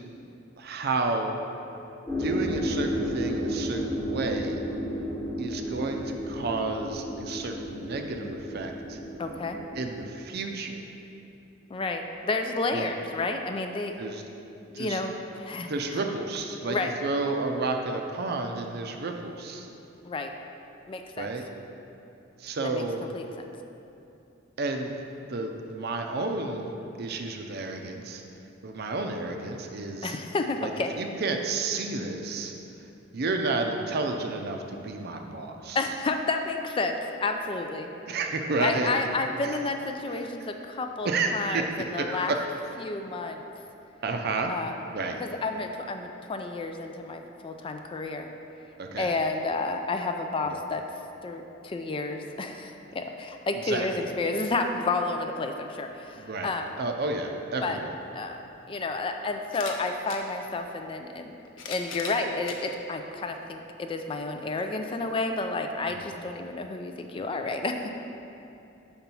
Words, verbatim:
how doing a certain thing a certain way is going to cause a certain negative effect Okay. in the future. Right. There's And layers, right? I mean, they, there's you there's know, there's ripples. Like you right, throw a rock in a pond and there's ripples, right. Makes right? sense. That makes So, complete sense. and the my own issues with arrogance, with my own arrogance is like if you Okay. can't see this, you're not intelligent enough to be my boss. That makes sense. Absolutely. I, I, I've Right? been in that situation a couple times in the last few months. Uh-huh. Right. Because I'm, at tw- I'm twenty years into my full time career. Okay. And uh, I have a boss that's through two years, you know, like two years Exactly. experience. This happens all over the place, I'm sure. Right. Um, Oh, oh yeah, but everywhere. uh, you know, uh, and so I find myself, and then, and and you're right. It, it I kind of think it is my own arrogance in a way, but like I just don't even know who you think you are right now.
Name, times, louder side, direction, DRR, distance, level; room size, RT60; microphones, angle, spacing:
voice 1, 0.6-1.4 2.2-4.6 5.4-9.0 9.7-10.8 12.7-12.9 14.0-14.2 14.7-15.0 15.6-19.7 21.2-21.4 22.4-23.0 24.6-25.0 25.3-26.7 27.0-28.2 28.6-30.2 30.6-30.7 31.0-32.5 33.1-35.8 38.1-38.9 41.0-42.4 44.0-44.5 44.9-45.2 48.8-49.1 50.4-50.6 53.6-53.9 56.1-56.5 56.8-57.9 66.0-66.1, right 3 dB, 55° right, 4 dB, 0.5 m, -31 dB
sound 1, 2.1-10.2, equal, 10° left, 1.1 m, -33 dB
voice 2, 9.2-9.6 11.7-14.0 14.7-16.0 16.6-16.9 20.0-20.3 20.9-21.3 22.6-22.8 23.1-23.5 30.0-30.9 35.7-37.9 38.6-42.3 42.8-43.4 44.5-44.8 45.2-48.3 48.9-50.8 51.2-56.7 57.6-57.8 58.1-58.4 58.7-61.3 61.7-67.9, left 3 dB, 25° left, 5 dB, 0.3 m, -31 dB
sound 2, 58.0-58.1 59.4-60.2 61.2-62.6 63.4-63.5 64.7-64.8, left 5 dB, 80° left, 0.6 m, -39 dB
5.8 x 4.4 x 5.4 m, 2.8 s
head